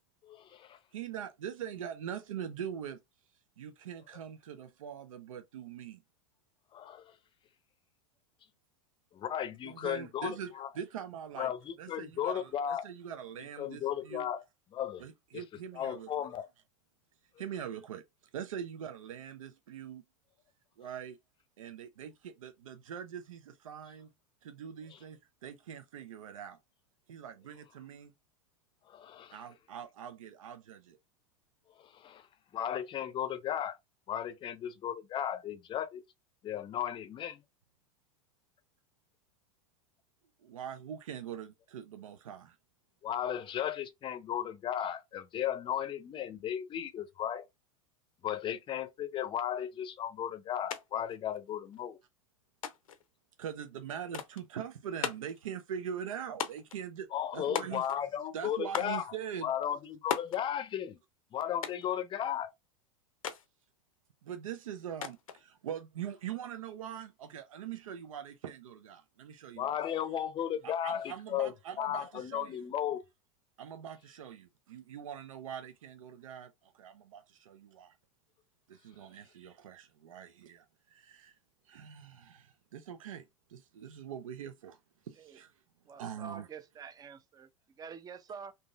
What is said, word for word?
He not. This ain't got nothing to do with you can't come to the Father but through me. Right, you couldn't go this to is, God. This talking about like, well, let's, say you go got, to God. let's say you got a lamb dispute. Brother, hear, hear, me out real hear me out real quick. Let's say you got a land dispute, right? And they, they can't, the, the judges he's assigned to do these things, they can't figure it out. He's like, bring it to me. I'll, I'll, I'll get it. I'll judge it. Why they can't go to God? Why they can't just go to God? They judges. They're anointed men. Why? Who can't go to, to the Most High? Why the judges can't go to God? If they're anointed men, they leaders, right? But they can't figure out why they just don't go to God. Why they got to go to Moses? Because the matter's too tough for them. They can't figure it out. They can't. Just, oh, that's why, why don't that's go to why God? He said, why don't they go to God then? Why don't they go to God? But this is um. Well, you you want to know why? Okay, let me show you why they can't go to God. Let me show you why, why. they won't go to God. I'm, I'm about, I'm about to show you. Moses. I'm about to show you. You you want to know why they can't go to God? Okay, I'm about to show you why. This is gonna answer your question right here. This okay. This this is what we're here for. Hey, well, um, I guess that answer. You got a yes, sir?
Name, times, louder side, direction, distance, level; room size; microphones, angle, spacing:
voice 1, 0.2-0.8 6.7-7.2 9.1-10.7 11.4-12.9 13.6-14.4 14.7-15.0 15.3-15.4 15.7-16.5 24.9-25.0 28.9-29.4 31.8-32.3 32.5-33.8 34.1-36.0 36.4-37.4 43.0-47.5 48.2-52.0 57.1-59.0 59.4-61.0 61.3-62.5 69.6-73.0, left 10 dB, 30° left, 0.6 m, -35 dB
voice 2, 0.9-3.0 3.6-6.0 9.6-11.5 11.8-14.3 15.0-16.1 17.4-18.0 18.3-20.0 20.8-21.2 21.6-24.1 24.4-26.6 27.1-28.1 29.3-31.0 40.4-42.6 53.4-57.9 58.3-59.5 64.2-69.9 70.6-72.6 73.6-78.0 78.7-81.4 81.6-84.8 85.0-85.5 86.0-86.5, right 8 dB, 75° right, 0.4 m, -43 dB
sound 1, 50.7-50.8 51.1-51.9 52.6-53.0 54.1-54.5 55.0-55.4 56.4-56.8 57.6-58.1 58.7-59.0 60.1-60.4 61.6-61.9 63.2-63.5 65.0-65.4, left 8 dB, 80° left, 0.6 m, -37 dB
voice 3, 85.9-88.5, right 6 dB, 20° right, 0.5 m, -47 dB
3.6 x 2.7 x 2.4 m
hypercardioid pair, 90°, 17 cm